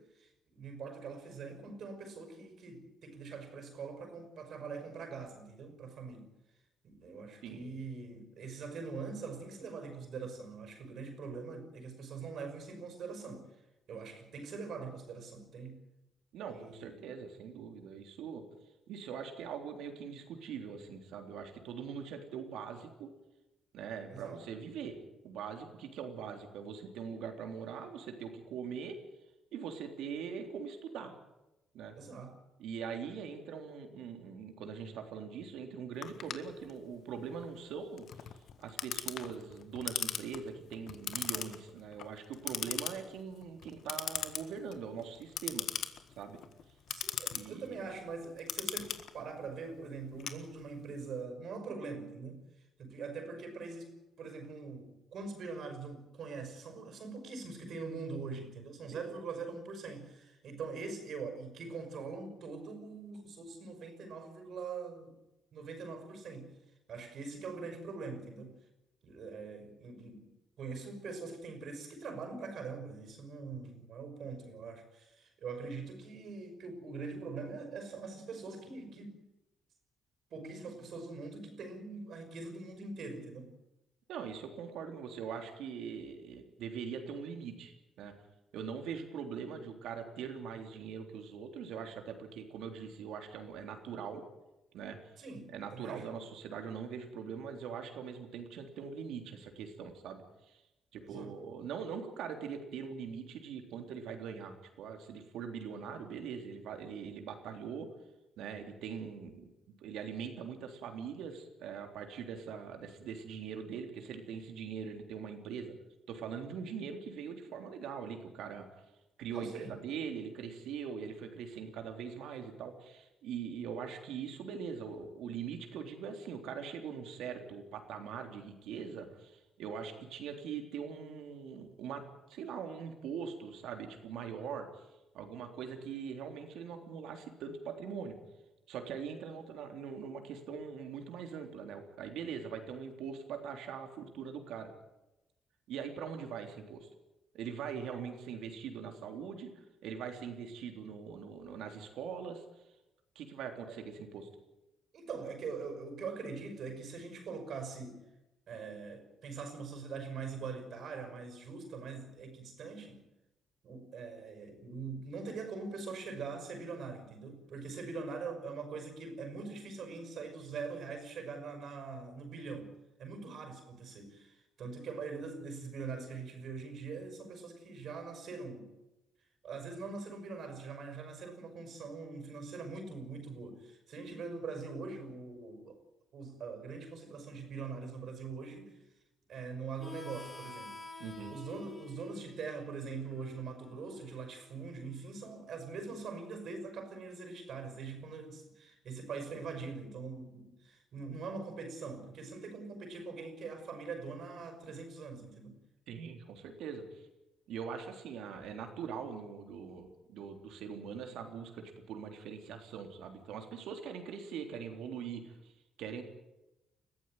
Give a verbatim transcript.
Não importa o que ela fizer, enquanto tem uma pessoa que, que tem que deixar de ir para a escola para trabalhar e comprar gás, entendeu? Para a família. Eu acho Sim. que esses atenuantes, elas têm que ser levadas em consideração. Eu acho que o grande problema é que as pessoas não levam isso em consideração. Eu acho que tem que ser levado em consideração. Tem... Não, com certeza, sem dúvida. Isso, isso eu acho que é algo meio que indiscutível, assim, sabe? Eu acho que todo mundo tinha que ter o básico, né, para você viver. O básico, o que, que é o básico? É você ter um lugar para morar, você ter o que comer e você ter como estudar, né? Exato. E aí entra um, um, um quando a gente está falando disso, entra um grande problema que no, o problema não são as pessoas donas de empresa que têm milhões, né? Eu acho que o problema é quem quem está governando, é o nosso sistema, sabe? Eu também acho, mas é que se você parar para ver, por exemplo, o dono de uma empresa não é um problema, entendeu? Até porque, para por exemplo, um, quantos bilionários conhecem? São, são pouquíssimos que tem no mundo hoje, entendeu? São zero vírgula zero um por cento. Então, esse eu, e que controlam todo os outros noventa e nove vírgula noventa e nove por cento. Acho que esse que é o grande problema, entendeu? É, conheço pessoas que têm empresas que trabalham pra caramba, isso não, não é o ponto, eu acho. Eu acredito que, que o, o grande problema é, são essas pessoas que, que... pouquíssimas pessoas do mundo que têm a riqueza do mundo inteiro, entendeu? Não, isso eu concordo com você. Eu acho que deveria ter um limite, né? Eu não vejo problema de o cara ter mais dinheiro que os outros. Eu acho até porque, como eu disse, eu acho que é, um, é natural, né? Sim. É natural é. da nossa sociedade, eu não vejo problema, mas eu acho que ao mesmo tempo tinha que ter um limite essa questão, sabe? Tipo, não, não que o cara teria que ter um limite de quanto ele vai ganhar. Tipo, se ele for bilionário, beleza, ele, vai, ele, ele batalhou, né? Ele tem... Ele alimenta muitas famílias é, a partir dessa, desse, desse dinheiro dele, porque se ele tem esse dinheiro, ele tem uma empresa. Estou falando de um dinheiro que veio de forma legal ali, que o cara criou a empresa dele, ele cresceu e ele foi crescendo cada vez mais e tal. E, e eu acho que isso, beleza, o, o limite que eu digo é assim, o cara chegou num certo patamar de riqueza, eu acho que tinha que ter um, uma, sei lá, um imposto, sabe, tipo maior, alguma coisa que realmente ele não acumulasse tanto patrimônio. Só que aí entra noutra, numa questão muito mais ampla, né? Aí beleza, vai ter um imposto para taxar a fortuna do cara. E aí para onde vai esse imposto? Ele vai realmente ser investido na saúde? Ele vai ser investido no, no, no, nas escolas? O que, que vai acontecer com esse imposto? Então, é que eu, eu, o que eu acredito é que se a gente colocasse, é, pensasse numa sociedade mais igualitária, mais justa, mais equidistante, É, não teria como o pessoal chegar a ser bilionário, entendeu? Porque ser bilionário é uma coisa que é muito difícil alguém sair dos zero reais e chegar na, na, no bilhão. É muito raro isso acontecer. Tanto que a maioria desses bilionários que a gente vê hoje em dia são pessoas que já nasceram, às vezes não nasceram bilionários, já, já nasceram com uma condição financeira muito, muito boa. Se a gente vê no Brasil hoje, o, o, a grande concentração de bilionários no Brasil hoje é no agronegócio, por exemplo. Uhum. Os, donos, os donos de terra, por exemplo, hoje no Mato Grosso, de latifúndio, enfim, são as mesmas famílias desde as capitanias hereditárias, desde quando eles, esse país foi invadido. Então, não é uma competição, porque você não tem como competir com alguém que é a família dona há trezentos anos, entendeu? Sim, com certeza. E eu acho assim, a, é natural no, do, do, do ser humano essa busca tipo, por uma diferenciação, sabe? Então, as pessoas querem crescer, querem evoluir, querem...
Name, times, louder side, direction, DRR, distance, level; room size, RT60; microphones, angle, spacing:
voice 1, 0.0-6.3 6.8-13.5 13.9-15.8 16.5-17.1 24.1-24.4 32.0-32.4 46.9-52.5 52.8-65.2 65.5-66.5 66.9-68.6 69.0-70.3 70.6-79.2 80.3-83.5 95.2-96.1 100.9-101.3 119.3-119.8 147.9-148.0 153.7-153.8 154.9-158.0 158.5-163.0 163.6-172.7 173.0-178.7 179.4-185.8 186.1-188.8 189.3-190.8 191.3-205.6, right 4 dB, 65° right, 6 dB, 5.8 m, -43 dB
voice 2, 16.3-18.4 18.9-23.1 23.7-25.0 25.2-29.0 29.5-31.1 31.7-32.0 32.6-38.2 38.6-45.7 46.2-46.4 47.3-47.8 58.9-59.2 84.1-88.2 88.5-94.2 94.7-95.0 95.5-100.6 100.9-107.9 108.4-109.5 109.8-115.7 116.1-118.8 119.2-132.0 132.3-134.9 135.1-138.2 138.7-144.7 145.7-146.9 147.3-152.4 153.1-154.3 191.0-191.4 205.9-207.0 207.5-215.5 215.8-216.0, right 7 dB, 85° right, 5 dB, 3.5 m, -42 dB
Clock, 36.0-51.0, left 9 dB, 70° left, 1.6 m, -40 dB
Harmonica, 189.8-195.1, left 2 dB, 25° left, 7.1 m, -50 dB
22.0 x 15.0 x 9.3 m, 0.96 s
cardioid pair, 90°, 0 cm